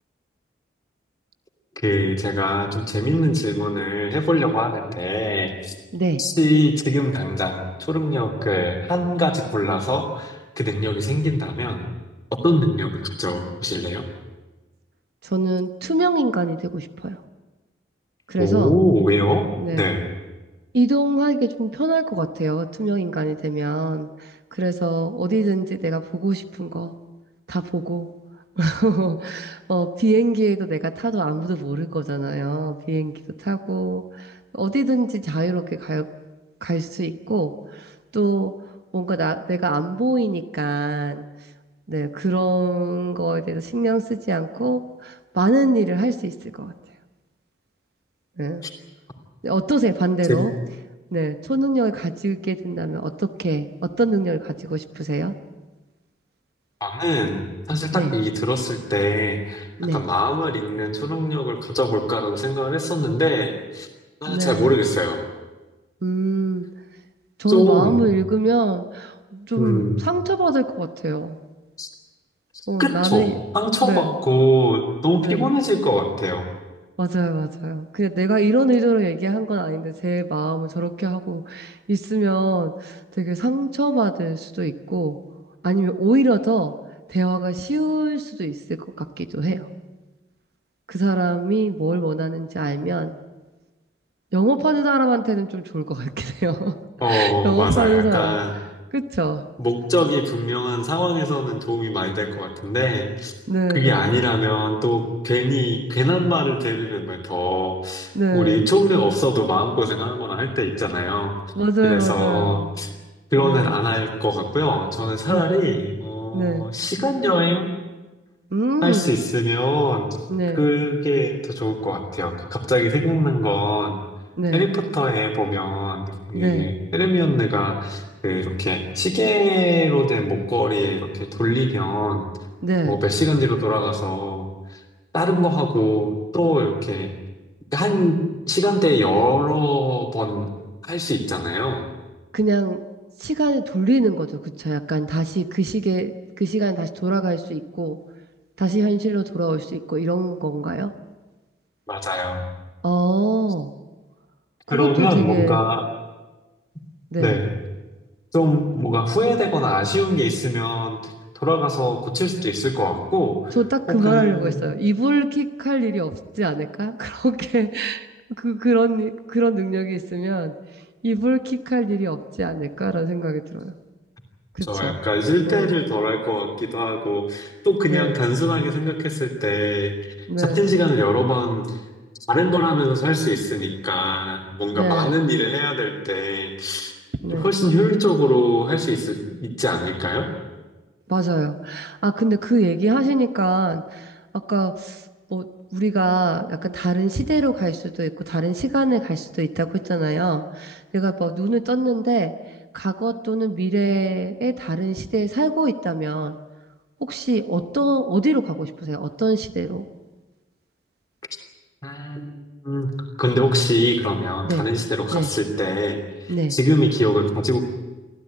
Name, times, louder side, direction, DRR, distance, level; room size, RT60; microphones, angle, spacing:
voice 1, 1.8-5.8 6.2-11.9 12.4-14.0 18.4-19.4 19.7-20.0 48.6-48.7 50.3-50.4 56.8-57.4 57.7-63.9 64.2-65.2 67.5-68.0 69.6-69.9 71.8-71.9 72.8-73.3 73.5-76.4 97.0-98.5 99.6-103.3 103.7-111.3 111.8-112.9 113.3-117.7 118.8-120.1 120.5-124.0 124.5-132.2 132.8-134.8 135.1-137.1 137.7-138.2 138.5-140.5 140.9-141.9 151.9-152.4 154.7-155.8 157.2-157.5 158.3-163.6 163.9-164.6 174.7-181.8 182.3-186.9 187.3-190.3 211.3-211.4 211.8-212.9 213.2-217.6, equal, 20° left, 4 dB, 2.9 m, -22 dB
voice 2, 5.9-6.2 15.2-17.2 18.3-18.8 19.6-19.9 20.7-26.9 27.5-28.1 28.6-33.1 33.4-36.1 36.6-38.5 38.9-41.2 41.9-46.7 48.4-48.6 49.4-50.5 51.1-55.3 57.9-58.1 59.8-60.0 64.3-64.7 66.0-66.7 67.4-71.4 72.7-73.3 73.8-74.1 75.2-75.5 77.0-85.2 85.6-86.7 87.1-89.7 90.9-93.1 94.3-96.7 97.0-98.4 98.9-99.4 103.5-104.1 108.1-108.6 111.6-112.7 113.4-113.8 115.3-115.6 116.3-116.7 118.5-119.1 120.3-120.6 124.4-124.7 126.3-126.7 132.6-133.0 142.3-142.8 143.2-148.0 148.6-150.9 152.8-153.7 154.7-155.6 157.1-157.4 163.6-168.1 168.4-170.5 171.0-173.7 174.5-175.0 175.5-175.7 177.8-178.2 180.3-180.6 184.7-185.2 187.2-187.5 191.1-194.2 194.5-195.0 195.3-195.5 195.7-202.3 202.7-206.4 207.0-209.8 214.4-214.7 215.1-215.3 216.3-216.6, right 2 dB, 55° right, 10 dB, 0.9 m, -22 dB
25.0 x 16.0 x 9.0 m, 1.2 s
head